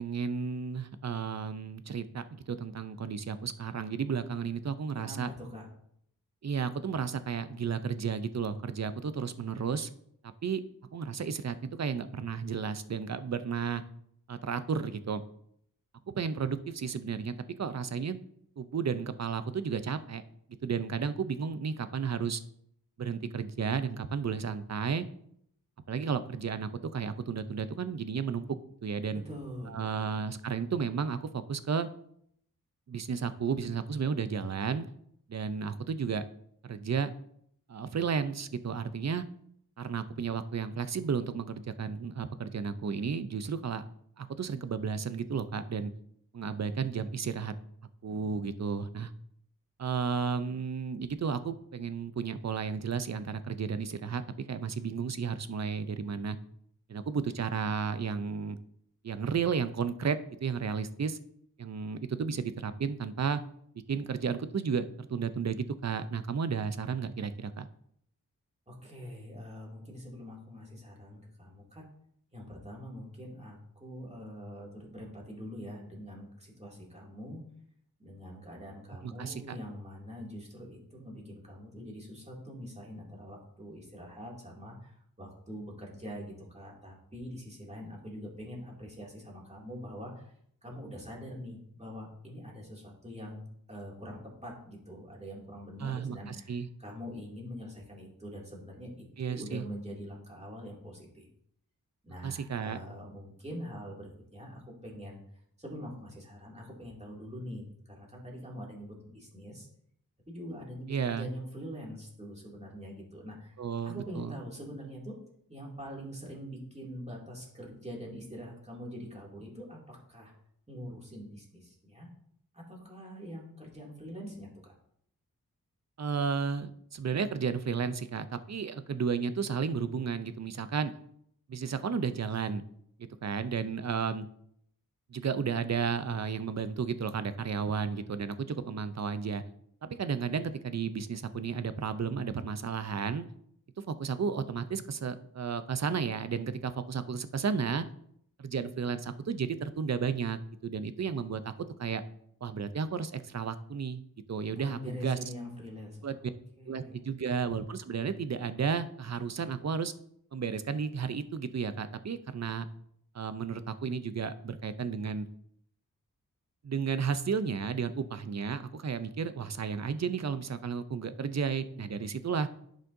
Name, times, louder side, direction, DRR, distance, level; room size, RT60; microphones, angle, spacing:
voice 1, 0.0-5.3 6.4-9.9 10.2-10.6 10.9-13.8 14.3-15.2 16.1-17.3 17.6-18.2 18.6-20.2 20.6-22.4 23.0-25.0 25.9-28.5 28.8-29.2 29.7-31.9 32.9-34.9 35.3-36.2 36.6-37.1 37.7-39.2 39.8-43.8 44.2-45.9 46.3-47.5 48.0-49.1 49.8-54.2 54.5-56.4 56.9-58.6 59.0-61.2 61.6-63.4 63.9-67.7 79.0-79.6 95.8-96.7 99.2-99.6 102.2-102.8 110.9-111.3 113.6-114.4 126.0-130.9 131.5-132.6 133.0-134.3 135.1-139.4 139.8-143.3 143.9-147.8 148.4-151.5 151.8-152.0 152.4-154.0 154.3-155.2 156.0-156.2 156.7-159.9 160.3-162.7 163.1-165.3 166.6-172.5, right 6 dB, 50° right, 12 dB, 0.6 m, -33 dB
voice 2, 4.9-5.7 29.1-30.2 68.7-71.9 72.3-77.4 78.0-90.3 90.6-93.4 93.7-101.3 102.0-105.2 105.6-109.7 110.3-113.6 113.8-115.1 115.5-120.3 120.7-122.1 122.5-124.7 154.5-156.3 156.6-157.1, equal, 20° right, -3 dB, 2.5 m, -44 dB
11.0 x 5.2 x 2.7 m, 0.69 s
wide cardioid pair, 60°, 36 cm